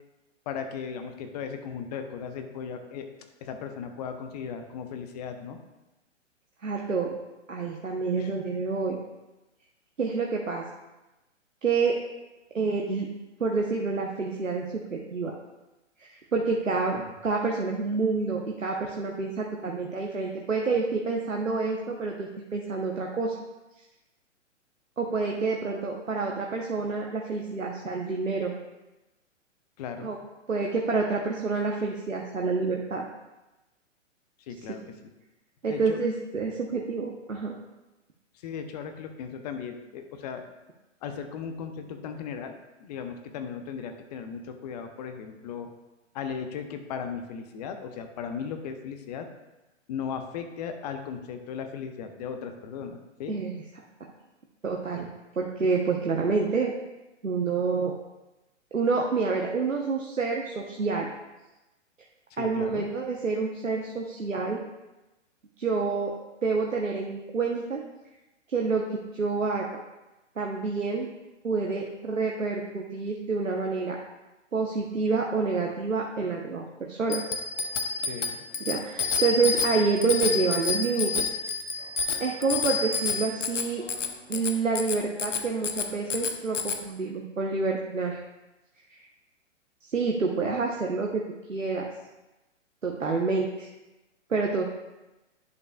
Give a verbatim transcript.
para que, digamos, que todo ese conjunto de cosas él pueda, eh, esa persona pueda considerar como felicidad, ¿no? Exacto, ahí también es donde voy. ¿Qué es lo que pasa? Que, eh, por decirlo, la felicidad es subjetiva, porque cada, cada persona es un mundo y cada persona piensa totalmente diferente. Puede que yo esté pensando esto, pero tú estés pensando otra cosa. O puede que de pronto para otra persona la felicidad sea el dinero. Claro. O puede que para otra persona la felicidad sea la libertad. Sí, claro sí. que sí. De Entonces hecho, es subjetivo. Ajá. Sí, de hecho ahora que lo pienso también, eh, o sea, al ser como un concepto tan general, digamos que también uno tendría que tener mucho cuidado, por ejemplo, al hecho de que para mi felicidad, o sea, para mí lo que es felicidad, no afecte al concepto de la felicidad de otras personas, ¿sí? Exacto, total, porque pues claramente uno, uno, mira, a ver, uno es un ser social. Sí, al claro. momento de ser un ser social, yo debo tener en cuenta que lo que yo haga también puede repercutir de una manera positiva o negativa en las demás personas. Sí. ¿Ya? Entonces ahí es donde llevan los límites. Es como, por decirlo así, la libertad que muchas veces lo confundimos con libertad. Sí, tú puedes hacer lo que tú quieras, totalmente, pero tú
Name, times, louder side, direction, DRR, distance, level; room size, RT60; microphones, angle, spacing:
voice 1, 0.5-3.1 3.4-5.6 8.1-8.3 17.0-17.2 29.8-30.1 34.5-34.9 35.7-36.0 38.4-40.4 41.0-42.5 42.8-45.7 46.1-49.3 49.9-53.4 62.3-62.9 78.0-78.4, left 7 dB, 35° left, 7 dB, 0.7 m, -37 dB
voice 2, 6.6-7.1 7.5-9.0 10.0-10.6 11.6-12.0 12.5-13.1 13.4-15.4 16.0-17.0 17.2-23.3 25.0-28.5 30.0-30.2 30.5-33.0 34.8-34.9 35.6-37.5 53.3-53.6 54.0-54.1 54.6-55.1 55.4-56.7 57.2-57.9 58.7-61.1 62.4-64.6 65.6-66.2 66.4-67.8 68.5-69.7 70.4-71.1 71.4-74.0 74.5-77.2 78.6-81.3 82.2-83.8 84.3-88.2 88.9-89.0 89.9-91.2 91.5-91.9 92.8-93.7 94.3-94.6, right 4 dB, 90° right, 0 dB, 0.9 m, -28 dB
Bicycle bell, 77.1-86.8, left 5 dB, 70° left, 0.8 m, -29 dB
10.5 x 5.3 x 2.3 m, 1.0 s
figure-of-eight pair, 120°, 38 cm